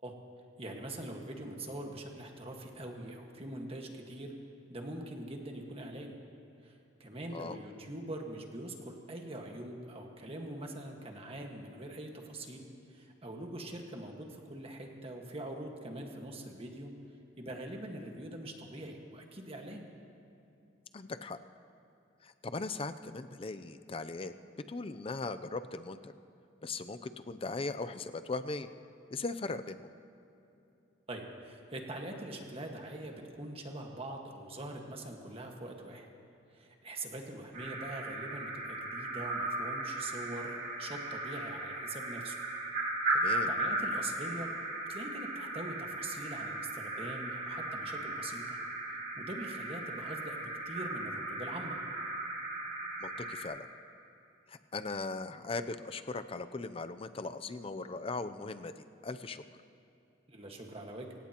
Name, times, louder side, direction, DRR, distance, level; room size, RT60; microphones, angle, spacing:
voice 1, 0.6-4.3 4.7-6.1 6.6-16.9 17.4-19.8 31.1-36.1 36.5-42.4 43.1-44.5 44.9-48.6 49.2-51.8 60.3-61.1, right 1 dB, 30° right, 2 dB, 1.6 m, -43 dB
voice 2, 20.9-21.4 22.2-24.3 24.7-26.1 26.6-28.7 29.1-29.8 43.1-43.5 53.0-53.7 54.5-59.4, left 3 dB, 30° left, 10 dB, 0.5 m, -39 dB
sound 1, 37.5-53.4, right 2 dB, 50° right, 4.0 m, -37 dB
25.0 x 17.0 x 3.0 m, 2.8 s
head